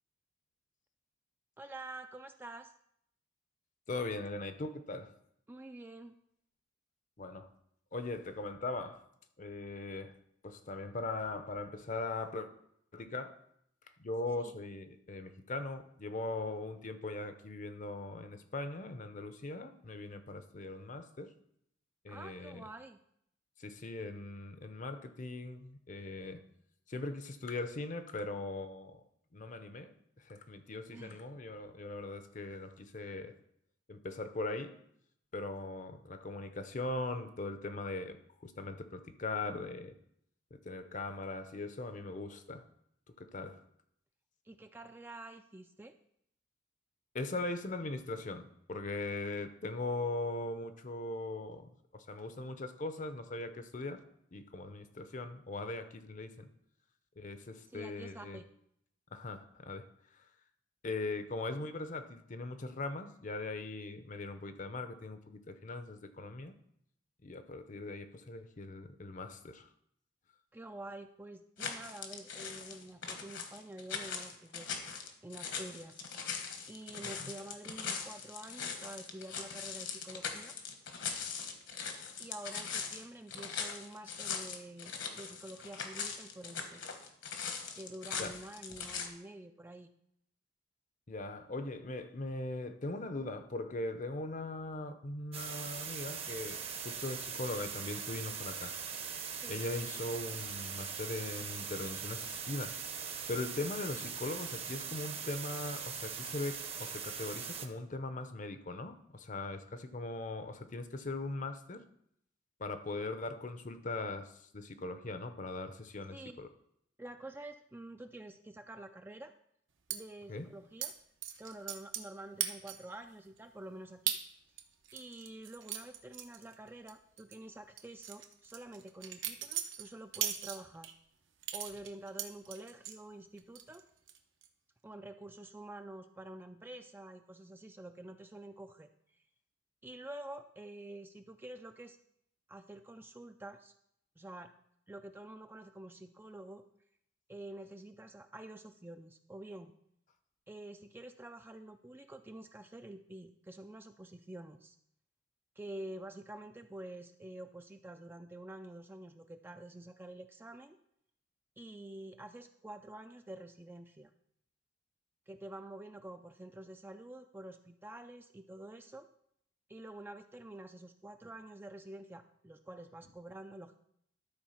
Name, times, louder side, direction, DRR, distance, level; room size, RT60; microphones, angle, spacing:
voice 1, 1.6-2.7 5.5-6.1 14.4-14.5 22.1-23.0 30.9-31.3 44.5-45.9 57.7-58.5 70.5-74.7 75.2-76.0 76.7-80.5 82.2-86.8 87.7-89.9 99.4-99.6 116.1-116.4 117.0-119.3 119.9-120.9 121.4-124.2 124.9-130.9 131.5-133.8 134.8-138.9 139.8-142.0 142.5-143.7 144.2-144.5 144.9-146.6 147.3-149.7 150.5-154.8 155.6-160.8 161.6-164.1 165.3-169.1 169.7-173.8, right 1 dB, 10° right, 7 dB, 0.3 m, -48 dB
voice 2, 3.9-5.1 7.2-7.5 7.9-9.0 9.4-10.1 10.4-12.5 12.9-13.3 14.0-21.3 22.0-22.6 23.6-26.4 26.9-29.0 29.3-33.3 33.9-34.7 35.3-38.2 38.4-39.9 40.6-42.6 43.2-43.6 47.1-54.0 54.3-56.5 57.2-58.4 59.1-59.8 60.1-60.2 60.8-66.5 67.2-69.7 77.2-77.3 88.2-88.3 91.1-96.6 96.8-98.7 99.5-102.7 103.0-111.8 112.6-116.5 120.3-120.5, left 2 dB, 40° left, 9 dB, 0.7 m, -40 dB
sound 1, 71.6-89.1, left 6 dB, 65° left, 1.2 m, -41 dB
sound 2, 95.3-107.7, right 7 dB, 30° right, 0.8 m, -41 dB
sound 3, 119.9-120.0 120.8-120.9 121.2-122.1 122.4-122.9 123.4-123.5 124.1-124.2 124.6-126.9 127.2-127.4 127.8-130.9 131.4-133.0 133.4-133.8 134.1-134.5, right 10 dB, 75° right, 0.9 m, -38 dB
12.0 x 4.5 x 5.7 m, 0.73 s
head